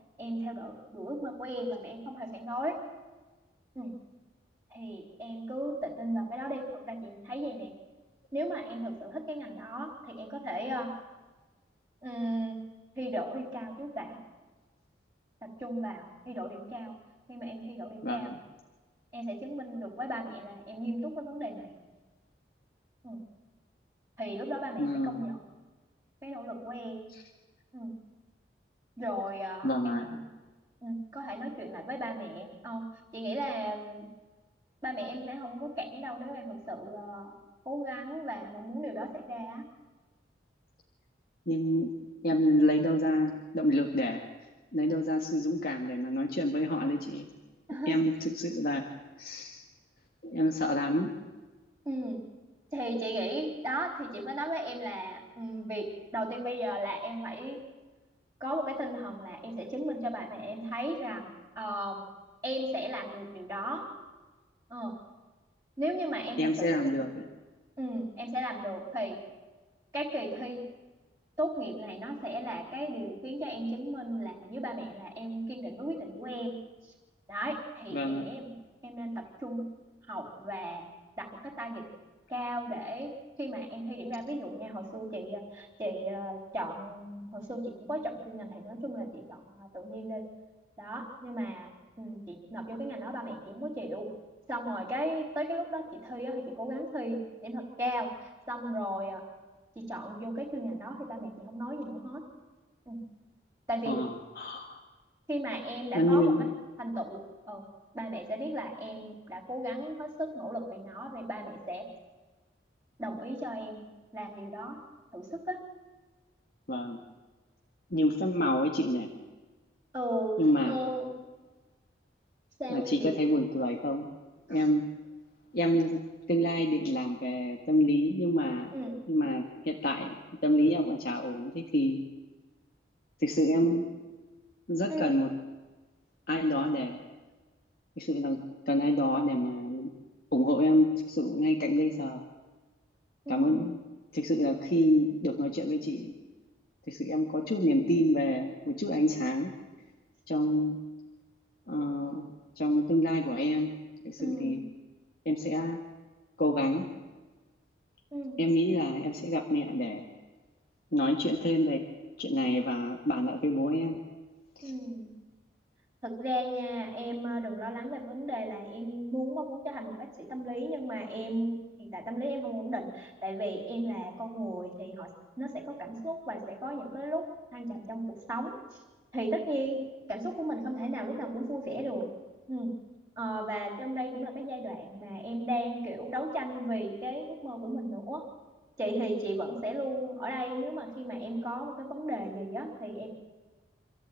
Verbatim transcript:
em theo đuổi ước mơ của em, là mẹ em không hề phản đối. Ừ. Thì em cứ tự tin vào cái đó đi. Thực ra chị thấy vậy nè, nếu mà em thực sự thích cái ngành đó thì em có thể uh, um, thi đỗ điểm cao trước đã, tập trung vào thi đỗ điểm cao. Khi mà em thi đỗ điểm cao, em sẽ chứng minh được với ba mẹ là em nghiêm túc với vấn đề này. Ừ. Thì lúc đó ba mẹ ừ. sẽ công nhận cái nỗ lực của em. Ừ. Rồi uh, vâng em ừ, có thể nói chuyện lại với ba mẹ. Ờ, chị nghĩ là ba mẹ em sẽ không có cản đâu nếu em thực sự uh, cố gắng và mong muốn điều đó xảy ra. Nhưng em lấy đâu ra động lực để lấy đâu ra sự dũng cảm để mà nói chuyện với họ đấy chị? Em thực sự là em sợ lắm. Ừ. Thì chị nghĩ đó, thì chị mới nói với em là um, việc đầu tiên bây giờ là em phải có một cái tinh thần là em sẽ chứng minh cho bà mẹ em thấy rằng uh, em sẽ làm được điều đó. Uh. Nếu như mà em em sẽ làm được. Ừ, em sẽ làm được thì cái kỳ thi tốt nghiệp này nó sẽ là cái điều khiến cho em chứng minh là với ba mẹ là em kiên định với quyết định của em. Đấy, thì vâng. em em nên tập trung học và đặt một cái target cao để khi mà em thi điểm ra, ví dụ như hồi xưa chị chị uh, chọn hồi xưa chị cũng có chọn chuyên ngành thì nói chung là chị chọn uh, tự nhiên đi đó, nhưng mà um, chị nộp vô cái ngành đó ba mẹ chị không có chịu. Xong rồi cái tới cái lúc đó chị thi thì chị cố gắng thi điểm thật cao, xong rồi uh, chị chọn vô cái chuyên ngành đó thì ba mẹ chị không nói gì nữa hết. Ừ. Tại vì khi mà em đã có một cái thành tựu, ừ, ba mẹ sẽ biết là em đã cố gắng hết sức nỗ lực vì nó, vì ba mẹ sẽ đồng ý cho em làm điều đó, thử sức á. Vâng, nhiều phép màu ấy chị này. Ừ. Nhưng mà ừ. Sao mà chị có thấy buồn cười không? Em em tương lai định làm về tâm lý, nhưng mà ừ. nhưng mà hiện tại tâm lý em còn chả ổn. Thế thì thực sự em rất ừ. cần một ai đó để thực sự là cần ai đó để mà ủng hộ em thực sự ngay cạnh bây giờ. Cảm ơn, thực sự là khi được nói chuyện với chị, thực sự em có chút niềm tin về một chút ánh sáng trong uh, trong tương lai của em. Thực sự ừ. thì em sẽ cố gắng. Ừ. Em nghĩ là em sẽ gặp mẹ để nói chuyện thêm về chuyện này và bàn lại với bố em. Ừ. Thực ra nha, em đừng lo lắng về vấn đề là em muốn mong muốn trở thành một bác sĩ tâm lý, nhưng mà em hiện tại tâm lý em không ổn định. Tại vì em là con người thì họ nó sẽ có cảm xúc và sẽ có những cái lúc thăng trầm trong cuộc sống. Thì tất nhiên cảm xúc của mình không thể nào lúc nào cũng vui vẻ được. Ừ. À, và trong đây cũng là cái giai đoạn mà em đang kiểu đấu tranh vì cái ước mơ của mình nữa. Chị thì chị vẫn sẽ luôn ở đây, nếu mà khi mà em có một cái vấn đề gì á thì em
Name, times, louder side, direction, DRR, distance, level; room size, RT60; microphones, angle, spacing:
voice 1, 0.2-2.8 3.8-3.9 4.7-7.7 8.3-10.9 12.0-12.6 13.0-14.2 15.4-16.9 17.3-18.3 19.1-21.7 23.0-23.2 24.2-25.4 26.2-27.1 27.7-27.9 29.0-30.2 30.8-32.9 33.1-34.1 34.8-37.3 37.7-39.6 47.7-48.0 51.9-52.2 52.7-57.6 58.4-61.3 61.6-62.1 62.4-63.9 64.7-65.0 65.8-67.1 67.8-69.2 69.9-70.6 71.4-76.6 76.8-76.9 77.3-78.5 78.8-79.7 80.1-80.8 81.2-81.9 82.3-83.1 83.4-90.2 90.8-94.1 94.5-99.3 99.8-102.2 102.9-103.0 103.7-104.0 105.3-106.5 106.8-107.2 107.5-107.7 107.9-111.9 113.0-114.8 115.1-115.6 119.9-120.4 120.7-121.2 122.6-123.1 124.5-124.7 128.7-129.0 133.7-133.8 134.9-135.2 143.3-143.6 154.2-154.6 158.1-158.4 164.6-165.1 166.0-175.1 175.4-177.3 177.5-178.6 179.1-182.1 182.5-182.7 183.2-188.2 188.8-193.1, right 1 dB, 20° right, -3 dB, 3.9 m, -36 dB
voice 2, 18.0-18.4 24.8-25.2 27.1-27.2 29.6-30.2 41.5-41.9 42.2-44.2 44.7-47.3 47.9-48.9 49.2-49.6 50.2-51.1 66.4-67.3 77.9-78.3 103.9-104.8 105.9-106.5 116.7-117.0 117.9-119.1 120.4-120.8 122.7-124.1 124.5-124.9 125.5-126.0 126.3-128.7 129.1-130.2 130.4-132.0 133.2-133.9 134.7-135.3 136.3-137.0 138.0-139.9 140.3-142.2 143.3-143.8 144.1-146.1 146.9-149.5 150.3-150.8 151.7-152.3 152.6-153.7 154.0-154.6 155.3-155.8 156.4-156.9 158.4-160.0 160.9-161.8 162.2-164.0 164.6-164.7, equal, 50° left, 2 dB, 1.7 m, -28 dB
27.0 x 14.5 x 9.1 m, 1.2 s
head